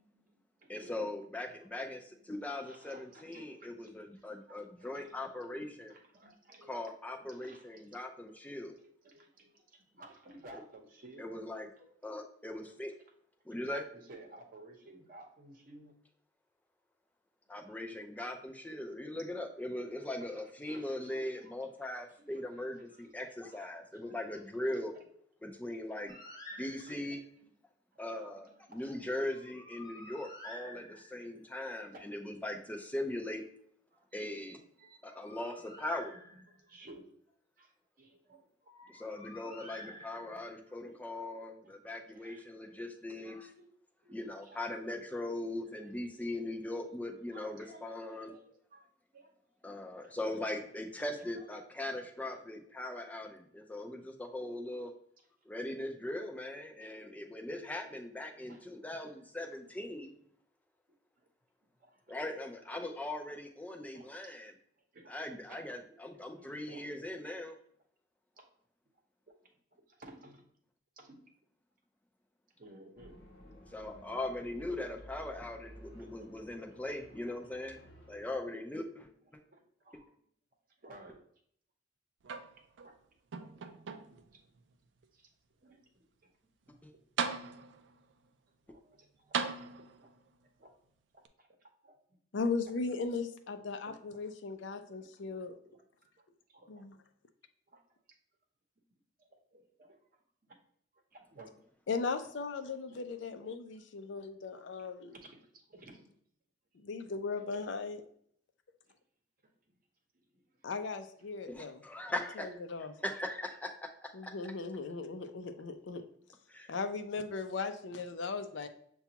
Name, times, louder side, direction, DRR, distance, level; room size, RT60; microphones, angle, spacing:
voice 1, 0.0-1.2 2.1-5.3 5.9-6.9 7.3-8.1 8.7-11.4 11.8-11.9 13.9-16.0 17.5-17.7 19.8-22.6 22.9-25.2 26.0-26.6 26.9-27.1 27.4-27.5 27.9-28.9 30.7-32.2 33.9-35.0 36.3-37.1 37.6-39.0 39.4-41.3 41.6-42.5 43.6-43.7 44.0-44.9 45.7-46.6 47.3-48.9 49.1-49.4 50.3-50.6 51.1-51.6 52.2-52.4 56.8-56.9 58.5-58.6 59.6-60.1 61.2-61.3 61.8-62.2 63.8-64.3 64.9-65.2 65.4-66.8 68.4-68.5 69.7-70.4 71.0-71.2 72.6-73.2 76.0-76.3 77.8-77.9 79.2-80.2 80.8-81.2 82.8-82.9 83.6-83.7 85.1-85.3 85.6-86.0 88.7-90.1 90.4-90.7 91.1-92.0 93.0-93.1 93.9-94.3 94.9-96.9 97.7-97.8 99.2-100.0 100.5-100.6 100.9-101.6 102.9-103.0 103.4-103.5 104.5-106.1 107.5-107.7 109.7-109.8 110.3-110.7, right 2 dB, 50° right, 2 dB, 0.8 m, -57 dB
voice 2, 0.7-5.9 6.7-8.8 10.5-10.6 11.2-11.7 12.0-12.9 13.5-13.9 17.5-24.9 25.4-26.2 26.6-27.2 28.0-33.4 34.1-34.6 35.0-36.1 38.9-43.5 44.1-48.3 49.6-54.9 55.5-60.1 62.1-64.5 65.1-67.5 73.7-79.1 86.8-86.9 87.2-87.3 111.5-112.5 113.0-113.9 114.2-114.3 116.5-116.7, left 1 dB, 10° left, 4 dB, 0.4 m, -40 dB
Bird, 26.1-27.3 29.3-31.4 34.8-36.7 38.7-40.6, left 1 dB, 25° left, 0.7 m, -51 dB
sound 1, 73.0-78.3, equal, 60° left, 1.0 m, -55 dB
sound 2, 82.2-82.9 83.3-84.3 85.0-85.1 86.7-86.8 87.2-87.9 89.3-90.2 91.3-91.4, right 5 dB, 75° right, 0.4 m, -38 dB
voice 3, 92.3-95.6 96.7-96.9 101.9-105.1 106.8-108.0 110.6-111.8 112.4-112.9 114.1-116.0 116.7-118.7, left 4 dB, 75° left, 7 dB, 0.5 m, -37 dB
6.9 x 2.3 x 2.8 m, 0.64 s
head